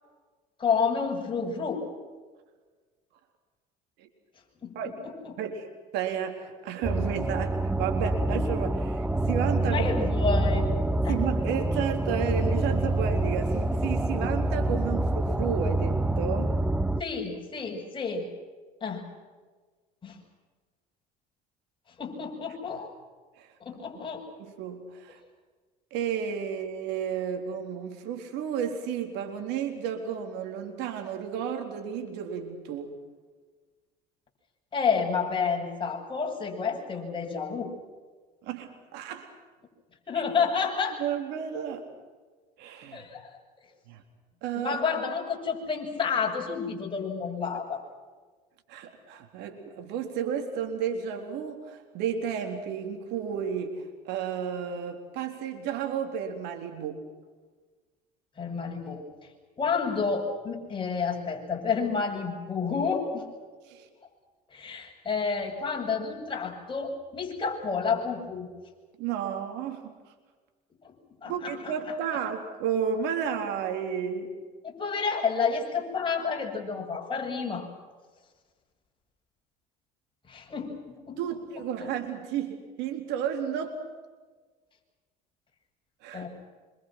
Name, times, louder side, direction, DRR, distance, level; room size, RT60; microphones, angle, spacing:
voice 1, 0.6-1.9 4.6-4.7 5.0-5.4 9.7-10.7 11.0-11.2 17.0-18.3 18.8-19.0 20.0-20.2 22.0-22.9 23.6-24.2 34.7-37.7 40.1-41.0 42.9-43.4 44.6-47.8 58.4-59.0 59.6-63.2 64.5-68.5 70.8-70.9 71.2-71.7 74.6-77.7 80.3-81.4 81.8-81.9 86.1-86.3, left 5 dB, 30° left, 1 dB, 7.9 m, -30 dB
voice 2, 5.9-9.8 11.1-16.5 23.4-23.5 24.4-25.2 25.9-32.9 38.4-39.3 40.2-40.3 41.0-41.9 42.6-43.0 43.9-44.0 44.4-44.8 48.7-57.0 63.7-63.9 69.0-69.9 71.3-74.3 81.2-83.8 86.0-86.3, right 8 dB, 75° right, 5 dB, 3.9 m, -32 dB
sound 1, 6.8-17.0, right 2 dB, 5° right, 0.9 m, -26 dB
26.5 x 25.5 x 6.2 m, 1.4 s
supercardioid pair, 90°, 17 cm